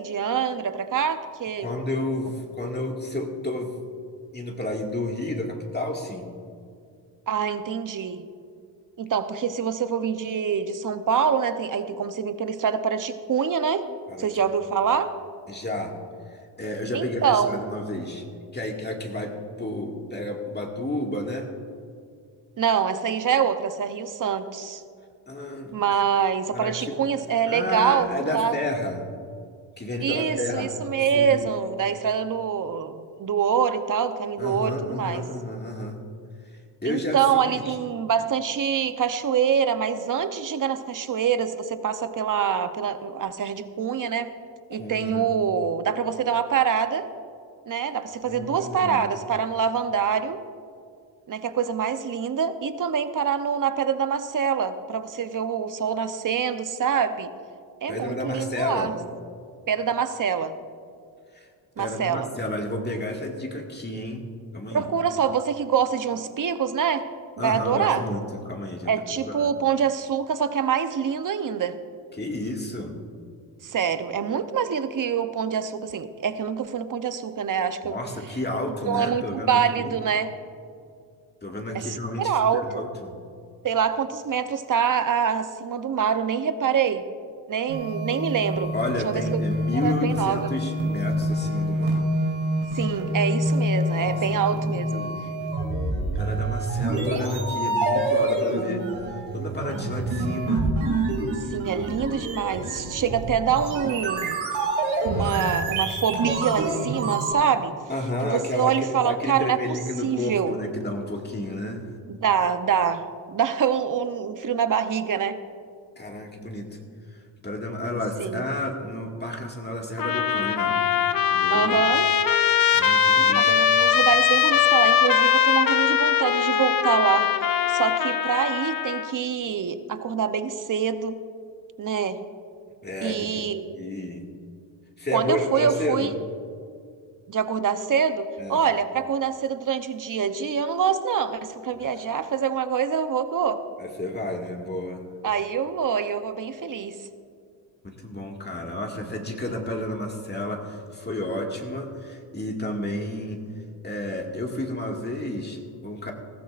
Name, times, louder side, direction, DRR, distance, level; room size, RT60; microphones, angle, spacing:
voice 1, 0.0-1.7 7.3-8.2 9.0-13.9 14.2-15.1 16.9-17.6 22.6-24.8 25.7-28.6 30.0-35.2 36.9-44.3 44.7-47.1 47.7-50.4 51.3-57.3 57.8-58.9 59.7-60.5 61.8-62.3 64.7-67.1 67.4-68.0 68.9-71.8 73.6-78.0 78.6-80.3 81.7-82.8 83.6-87.0 87.5-88.7 89.0-89.4 89.8-90.5 92.7-95.0 101.5-104.4 105.0-107.7 108.3-109.6 110.0-110.5 112.1-115.4 118.2-118.4 121.5-122.1 123.2-127.3 127.7-131.2 131.8-132.2 133.0-133.7 135.1-136.1 137.3-143.6 145.2-147.0, right 7 dB, 40° right, 10 dB, 0.9 m, -25 dB
voice 2, 1.6-3.7 4.3-6.3 14.1-14.4 15.5-16.0 16.3-18.2 18.5-21.5 25.3-26.0 26.5-26.9 27.5-29.0 29.8-31.4 34.4-36.0 36.5-37.8 44.7-45.3 48.3-49.1 57.9-58.9 61.3-61.5 61.8-64.2 64.5-64.9 67.4-68.9 69.3-69.5 72.1-73.0 77.8-80.0 81.4-83.2 88.7-92.0 94.0-95.2 96.1-100.7 105.2-105.4 107.9-111.9 116.0-116.8 117.1-120.8 121.3-121.8 122.7-123.5 132.8-133.5 133.7-134.3 135.0-136.1 138.4-138.6 141.8-141.9 143.8-145.0 147.8-153.4 153.8-156.1, left 1 dB, 20° left, 1 dB, 2.1 m, -31 dB
sound 1, 87.7-107.3, right 1 dB, 80° right, 2.8 m, -27 dB
Trumpet, 120.0-129.1, left 9 dB, 45° left, 0.8 m, -21 dB
19.5 x 14.5 x 2.6 m, 2.2 s
supercardioid pair, 65°, 47 cm